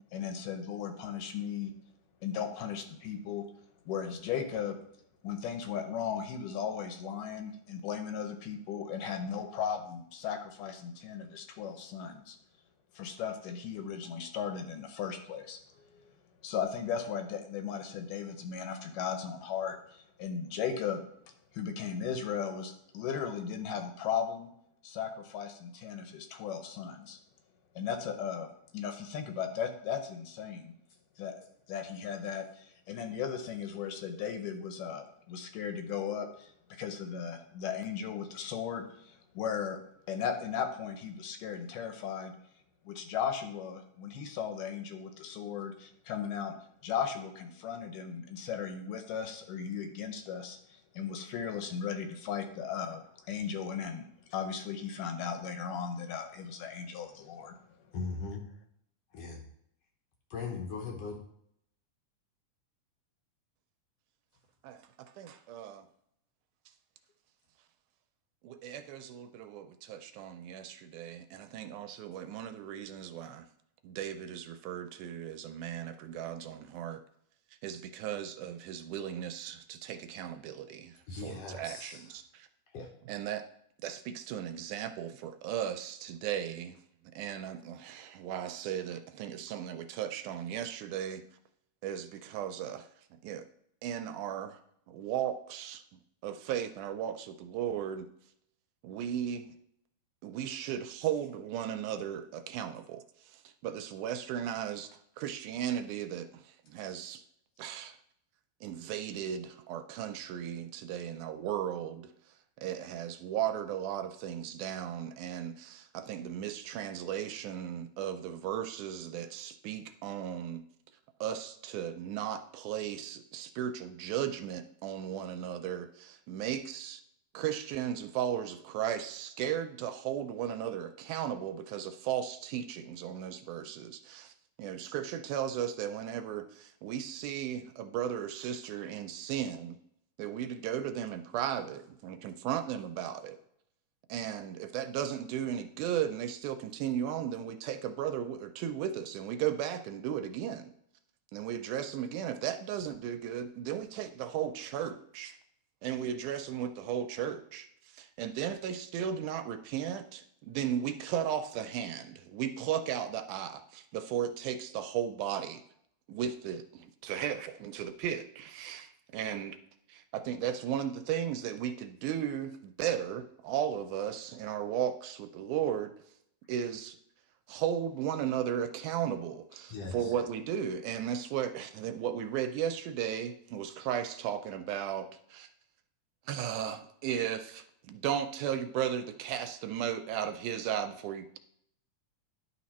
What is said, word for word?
and then said, Lord, punish me and don't punish the people. Whereas Jacob, when things went wrong, he was always lying and blaming other people and had no problem sacrificing ten of his twelve sons for stuff that he originally started in the first place. So I think that's why they might have said David's a man after God's own heart. And Jacob, who became Israel, was literally didn't have a problem sacrificing ten of his twelve sons. And that's a, uh, you know, if you think about that, that's insane that that he had that. And then the other thing is where it said David was uh was scared to go up because of the the angel with the sword. Where in that in that point he was scared and terrified. Which Joshua, when he saw the angel with the sword coming out, Joshua confronted him and said, "Are you with us or are you against us?" And was fearless and ready to fight the uh, angel. And then obviously he found out later on that uh, it was the angel of the Lord. Mm-hmm. Yeah. Brandon, go ahead, bud. I, I think uh, it echoes a little bit of what we touched on yesterday. And I think also like one of the reasons why David is referred to as a man after God's own heart is because of his willingness to take accountability for yes. his actions. Yeah. And that, that speaks to an example for us today. And I, why I say that I think it's something that we touched on yesterday is because, uh, you know, in our walks of faith and our walks with the Lord, we we should hold one another accountable. But this westernized Christianity that has invaded our country today and our world, it has watered a lot of things down. And I think the mistranslation of the verses that speak on us to not place spiritual judgment on one another makes Christians and followers of Christ scared to hold one another accountable because of false teachings on those verses. You know, Scripture tells us that whenever we see a brother or sister in sin, that we to go to them in private and confront them about it. And if that doesn't do any good and they still continue on, then we take a brother or two with us and we go back and do it again. And then we address them again. If that doesn't do good, then we take the whole church and we address them with the whole church. And then if they still do not repent, then we cut off the hand. We pluck out the eye before it takes the whole body with it to hell, into the pit. And I think that's one of the things that we could do better, all of us in our walks with the Lord, is hold one another accountable yes. for what we do. And that's what what we read yesterday was Christ talking about, uh, if don't tell your brother to cast the mote out of his eye before you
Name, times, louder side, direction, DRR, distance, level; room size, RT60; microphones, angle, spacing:
voice 1, 0.1-1.7 2.2-3.5 3.9-4.8 5.2-12.4 12.9-15.6 16.4-21.0 21.5-24.5 24.8-27.2 27.8-30.7 31.2-39.8 40.1-42.3 42.9-46.5 46.8-53.0 53.3-54.0 54.3-57.6, left 7 dB, 85° left, 6 dB, 2.5 m, -36 dB
voice 2, 57.9-58.5 59.1-59.4 60.3-61.2 81.1-82.1 82.7-82.9 179.7-180.1, left 4 dB, 65° left, 1 dB, 1.7 m, -39 dB
voice 3, 64.6-65.9 68.4-73.5 73.8-77.0 77.6-80.9 81.2-82.5 83.1-83.4 83.8-86.8 87.2-91.2 91.8-92.9 93.2-93.4 93.8-94.6 94.9-95.8 96.2-98.1 98.8-99.5 100.2-104.9 105.2-107.2 107.6-108.0 108.6-112.1 112.6-120.7 121.2-127.0 127.3-134.3 134.6-139.8 140.2-143.4 144.1-150.7 151.3-155.4 155.8-165.6 166.1-169.6 169.9-175.9 176.5-177.0 177.5-185.5 186.3-191.4, right 9 dB, 80° right, 9 dB, 1.9 m, -35 dB
11.0 x 4.2 x 4.2 m, 0.72 s
omnidirectional pair, 3.7 m